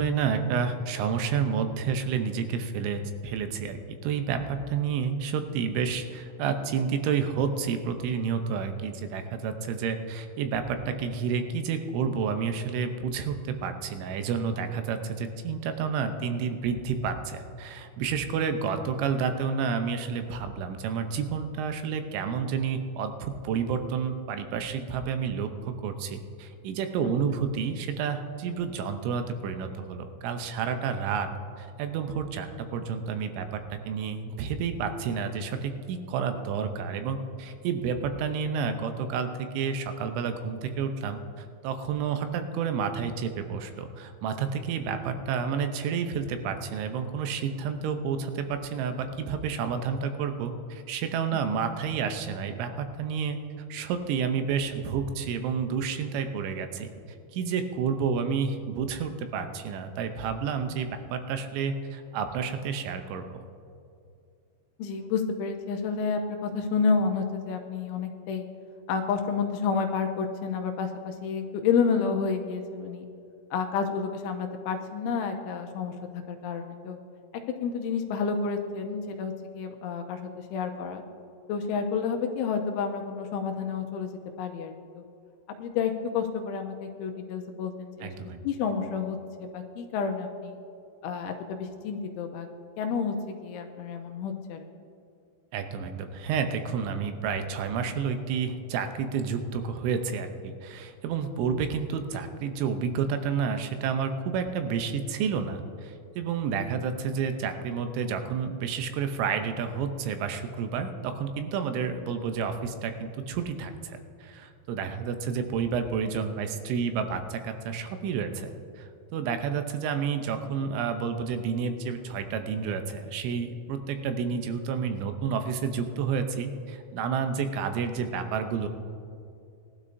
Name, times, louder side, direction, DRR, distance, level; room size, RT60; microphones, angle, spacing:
voice 1, 0.0-31.3 31.6-53.4 53.7-56.9 57.3-63.2 88.0-88.4 95.5-118.5 118.8-128.7, right 6 dB, 80° right, 7 dB, 3.2 m, -30 dB
voice 2, 51.3-51.6 64.8-68.5 68.9-73.1 73.5-77.0 77.6-81.0 81.5-84.1 84.4-85.0 85.6-90.6 91.0-92.5 92.8-94.7, left 5 dB, 85° left, 4 dB, 3.0 m, -30 dB
20.0 x 12.0 x 2.7 m, 2.5 s
omnidirectional pair, 5.6 m